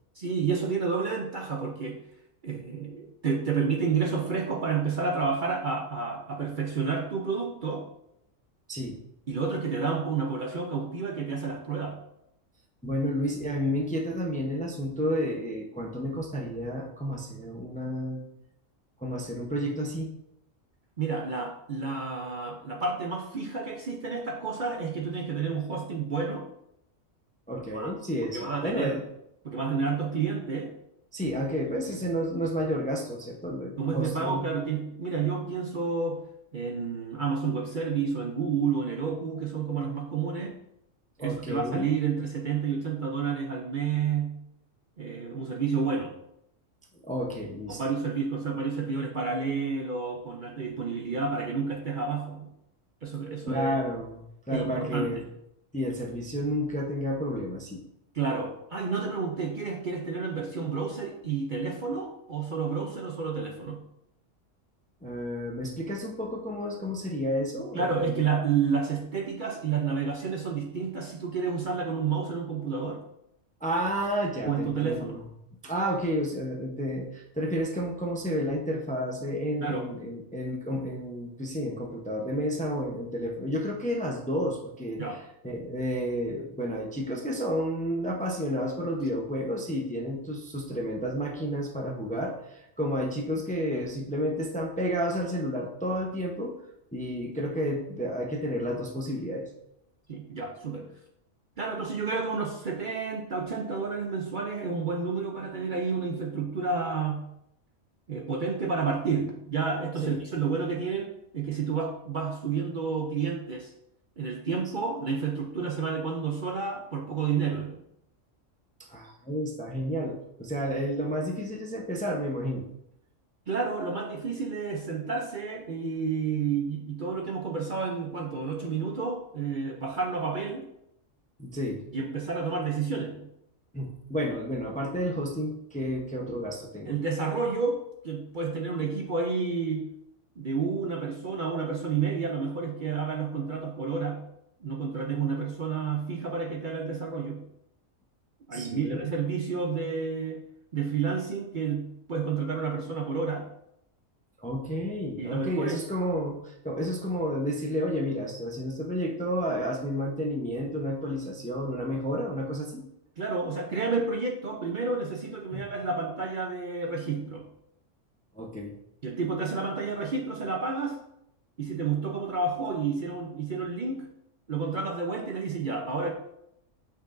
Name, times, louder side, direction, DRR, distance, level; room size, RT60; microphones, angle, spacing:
voice 1, 0.2-2.0 2.4-7.9 9.3-12.0 21.0-26.5 27.7-27.9 28.3-29.0 29.4-30.7 31.9-32.0 33.8-36.2 36.5-40.6 41.2-44.4 45.0-46.1 47.7-52.5 53.0-53.8 54.5-55.3 58.1-63.8 67.7-73.0 74.4-75.2 79.6-79.8 85.0-85.2 100.1-100.9 101.6-107.3 108.1-113.7 114.2-117.8 123.5-130.7 131.9-133.3 136.8-139.9 140.4-144.2 144.6-147.4 148.5-150.4 150.7-153.5 155.2-155.8 163.2-167.5 169.0-171.0 171.6-174.1 174.5-176.1, right 5 dB, 50° right, 0 dB, 0.7 m, -30 dB
voice 2, 8.7-9.0 12.8-18.2 19.0-20.1 27.5-29.1 31.1-34.5 41.2-41.9 47.0-47.8 53.4-55.2 55.7-57.8 65.0-68.2 73.6-75.2 75.6-85.0 85.4-96.6 96.9-99.5 110.0-110.2 118.9-122.7 131.4-131.8 133.7-137.0 148.5-149.0 154.4-162.8 165.5-165.6 168.3-168.7, equal, 10° left, 0 dB, 0.6 m, -31 dB
8.6 x 5.5 x 2.6 m, 0.81 s
omnidirectional pair, 1.3 m